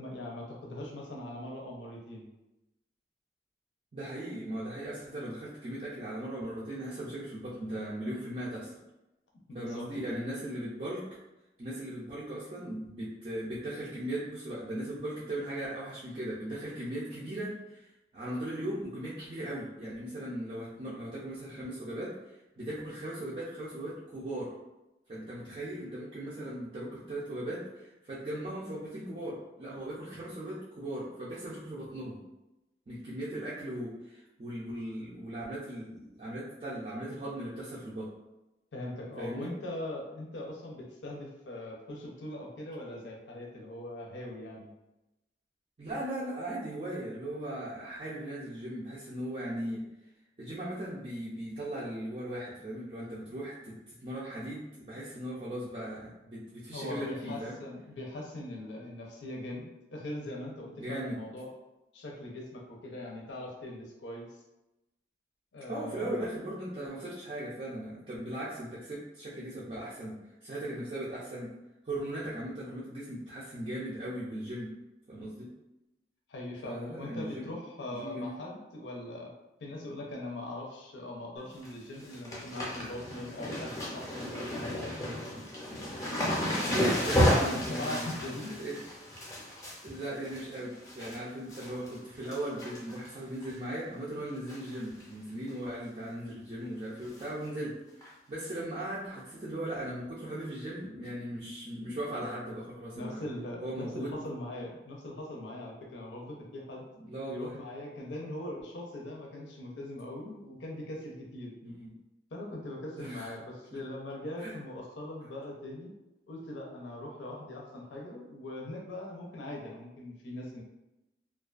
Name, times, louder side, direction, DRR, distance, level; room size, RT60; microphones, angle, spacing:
voice 1, 0.0-2.3 9.5-10.2 38.7-44.7 56.7-61.5 61.9-64.3 65.5-66.3 76.3-79.3 79.6-85.2 86.6-88.5 102.9-106.9 107.3-111.5 112.3-115.9 116.3-120.6, left 1 dB, 85° left, -1 dB, 0.5 m, -41 dB
voice 2, 3.9-8.7 9.5-11.1 11.6-24.5 25.1-32.2 32.9-38.1 39.2-39.5 45.8-49.8 50.4-57.6 60.8-61.2 65.7-70.2 70.4-71.5 71.8-74.7 75.1-75.5 76.6-77.5 77.9-78.3 86.7-88.1 88.5-88.8 89.8-103.2 103.6-104.1 107.0-107.5 111.6-111.9 113.0-113.3 114.4-114.5, right 1 dB, 35° right, -8 dB, 0.4 m, -38 dB
sound 1, 81.4-81.7 81.9-91.2 91.5-91.9 92.2-93.1 93.4-93.5 94.5-94.7 95.0-95.1 95.5-95.6 97.2-97.3 98.0-98.1, equal, 20° left, 0.5 m, -32 dB
2.4 x 2.2 x 2.3 m, 0.96 s
head